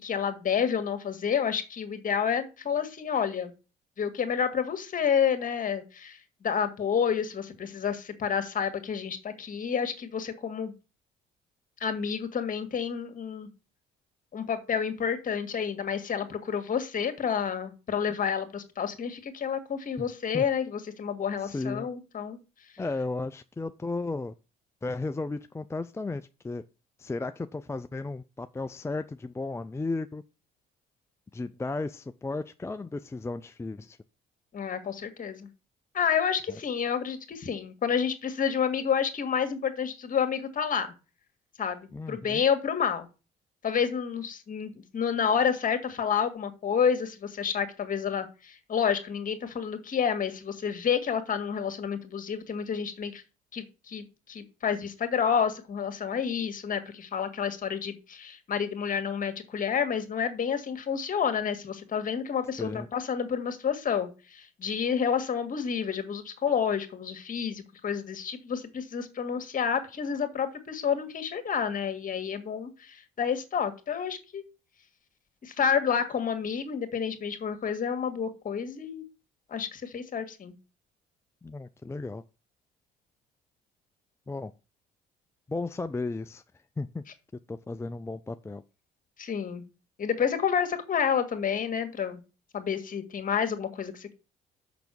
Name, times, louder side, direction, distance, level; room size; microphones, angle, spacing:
voice 1, 0.0-3.5 4.0-10.7 11.8-13.5 14.3-22.4 34.5-35.5 35.9-40.9 41.6-43.1 43.6-53.2 53.5-74.4 75.4-79.0 79.5-80.5 89.2-89.7 90.0-92.2 92.5-94.1, left 7 dB, 45° left, 1.9 m, -29 dB
voice 2, 21.4-21.9 22.8-24.3 24.8-26.6 27.0-30.2 31.3-34.0 41.9-42.4 62.6-62.9 81.4-82.2 84.3-84.5 85.5-86.4 86.8-87.0 87.5-88.6, left 3 dB, 15° left, 0.5 m, -34 dB
6.0 x 5.8 x 6.9 m
supercardioid pair, 70°, 19 cm